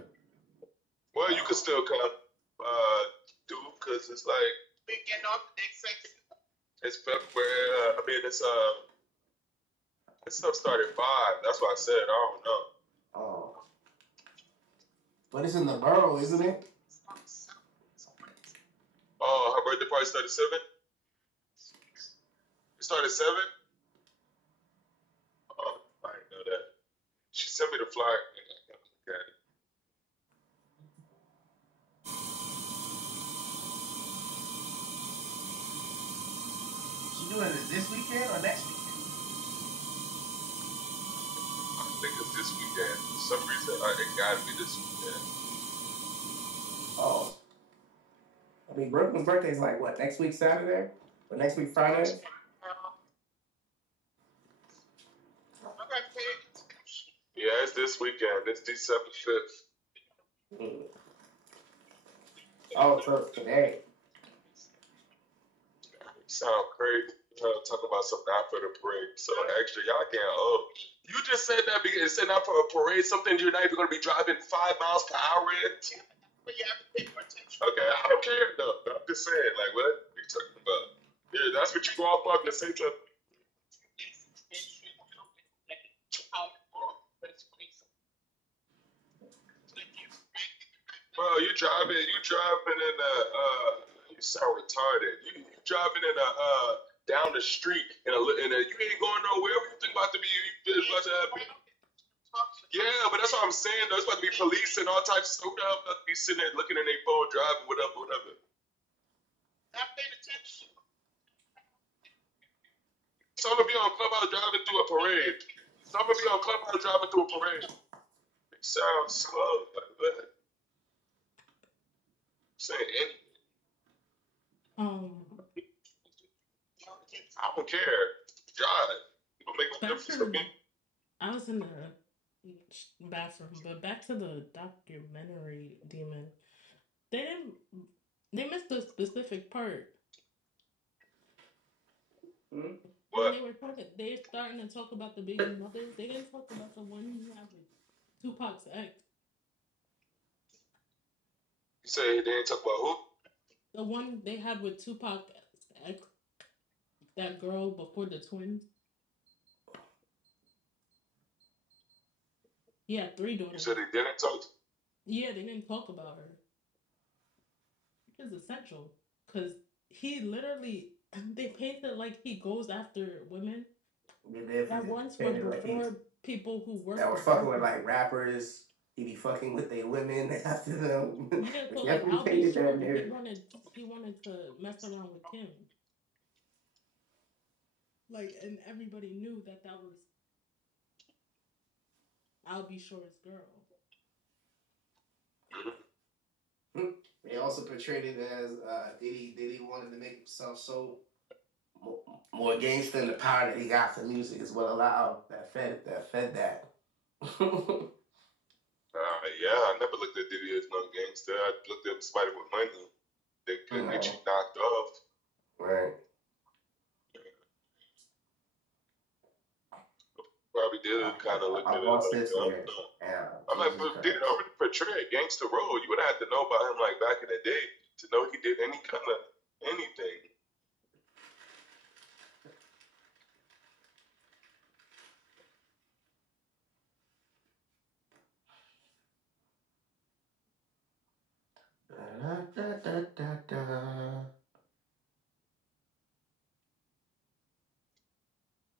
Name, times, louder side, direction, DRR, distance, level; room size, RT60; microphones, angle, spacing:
voice 1, 1.1-2.1 2.6-3.1 3.5-4.5 4.9-6.0 6.8-8.8 10.3-12.6 17.1-17.5 19.2-20.6 21.6-21.7 22.8-23.5 25.6-26.7 27.3-28.6 29.1-29.2 41.8-45.2 51.9-52.1 52.6-52.9 55.8-56.4 56.9-57.0 57.4-59.6 64.6-64.7 66.0-67.1 67.4-76.0 76.5-80.9 81.3-82.9 84.0-84.1 84.5-84.9 85.7-85.8 86.1-86.9 87.2-87.3 87.6-87.7 89.8-90.1 90.3-90.5 90.9-96.8 97.1-101.6 102.3-108.3 109.7-110.7 113.4-115.3 115.9-117.7 118.6-120.3 122.6-123.1 126.9-128.1 128.5-129.0 129.5-129.8 130.3-130.4 143.1-143.3 151.8-153.0 163.6-164.4 195.5-195.8 208.9-212.9 213.5-214.8 217.1-217.2 220.5-222.9 223.5-227.7 228.0-229.2 229.6-230.2, right 1 dB, ahead, 4 dB, 0.4 m, -30 dB
voice 2, 13.1-13.5 15.3-16.6 22.0-22.1 37.1-39.0 47.0-47.3 48.7-50.9 51.3-52.4 55.6-55.7 60.5-60.9 62.7-63.8 84.5-84.7 142.5-142.7 174.3-174.7 175.2-175.8 177.0-178.6 179.0-181.5 181.8-183.0 196.7-196.9 197.2-200.9 201.8-202.0 202.3-206.6 207.2-207.9 213.7-214.1 215.6-215.9 221.0-222.6 223.0-223.7 231.2-231.6 241.9-244.3, right 5 dB, 75° right, 0 dB, 0.9 m, -31 dB
Scary Waterpipe Sound at Apartment Complex, 32.0-47.3, right 5 dB, 35° right, 0.7 m, -38 dB
voice 3, 124.8-125.4 129.8-130.5 131.2-131.9 132.4-136.8 137.1-137.9 138.3-139.9 143.1-147.6 148.2-148.9 153.7-155.2 155.7-156.1 157.2-158.6 162.9-163.8 165.1-166.4 168.2-168.9 169.3-169.5 169.9-170.9 171.1-173.7 174.7-176.0 176.2-177.7 181.4-183.4 183.8-185.7 188.1-190.0 192.4-193.6, left 3 dB, 40° left, 4 dB, 0.9 m, -40 dB
3.6 x 3.1 x 3.8 m, 0.35 s
cardioid pair, 90°, 20 cm